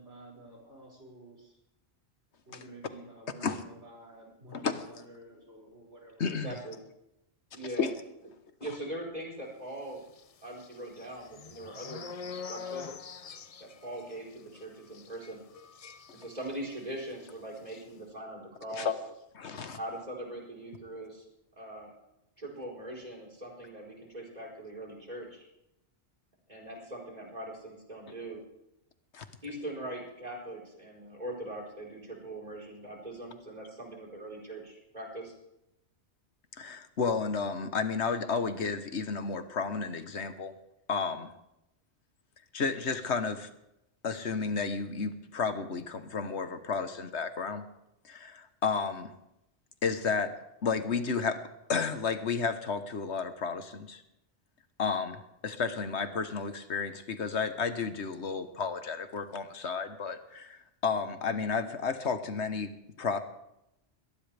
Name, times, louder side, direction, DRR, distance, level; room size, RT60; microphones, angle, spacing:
voice 1, 0.0-1.6 2.5-6.5, right 1 dB, 70° right, -3 dB, 6.6 m, -51 dB
voice 2, 4.5-4.9 6.2-6.5 7.8-7.9 18.8-19.8 29.1-29.2 36.6-40.5 40.9-41.3 42.5-43.5 44.0-47.6 48.0-49.1 49.8-50.3 50.6-51.4 51.7-54.0 54.8-63.2, left 5 dB, 75° left, 9 dB, 1.5 m, -32 dB
voice 3, 6.3-6.8 7.5-8.0 8.6-10.0 10.4-12.9 13.6-15.4 16.1-19.1 19.7-21.2 21.6-21.9 22.4-25.5 26.5-28.4 29.4-35.3, right 1 dB, 35° right, -2 dB, 4.7 m, -41 dB
sound 1, 10.1-16.8 17.1-17.3 17.6-17.8, left 6 dB, 40° left, 0.6 m, -45 dB
21.5 x 18.5 x 3.4 m, 0.86 s
omnidirectional pair, 1.2 m